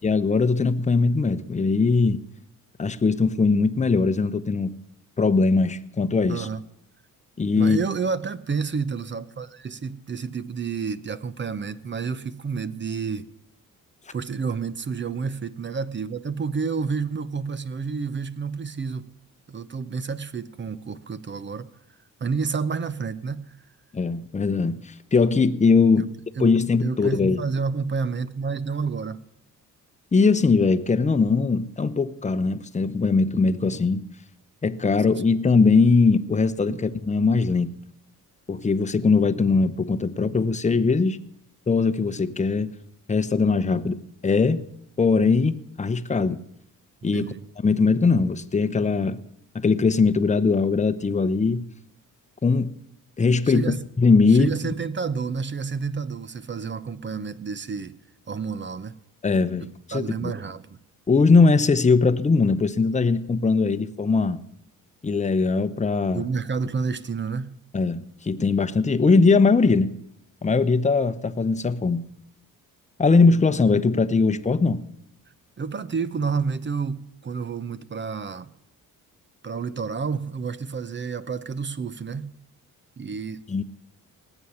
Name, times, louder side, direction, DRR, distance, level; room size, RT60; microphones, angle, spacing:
voice 1, 0.0-2.2 2.8-4.7 5.2-6.5 7.4-7.8 23.9-26.1 26.4-27.4 30.1-34.0 34.6-37.7 38.5-41.2 41.7-42.7 43.1-44.6 45.0-46.4 47.0-49.2 49.5-51.7 52.4-52.7 53.2-54.5 59.2-60.3 61.1-64.4 65.0-66.3 67.7-69.9 70.4-72.1 73.0-74.8 83.5-83.6, left 4 dB, 20° left, 10 dB, 0.9 m, -21 dB
voice 2, 6.3-6.6 7.6-13.3 14.1-19.1 19.5-21.7 22.2-23.5 26.0-26.1 26.4-26.5 26.8-29.2 47.1-47.4 53.5-53.8 54.3-57.9 58.3-59.0 59.9-60.8 66.1-67.6 75.6-78.5 79.4-82.3 83.0-83.4, right 5 dB, 30° right, 15 dB, 0.8 m, -29 dB
18.5 x 8.1 x 7.1 m, 0.75 s
cardioid pair, 90°, 35 cm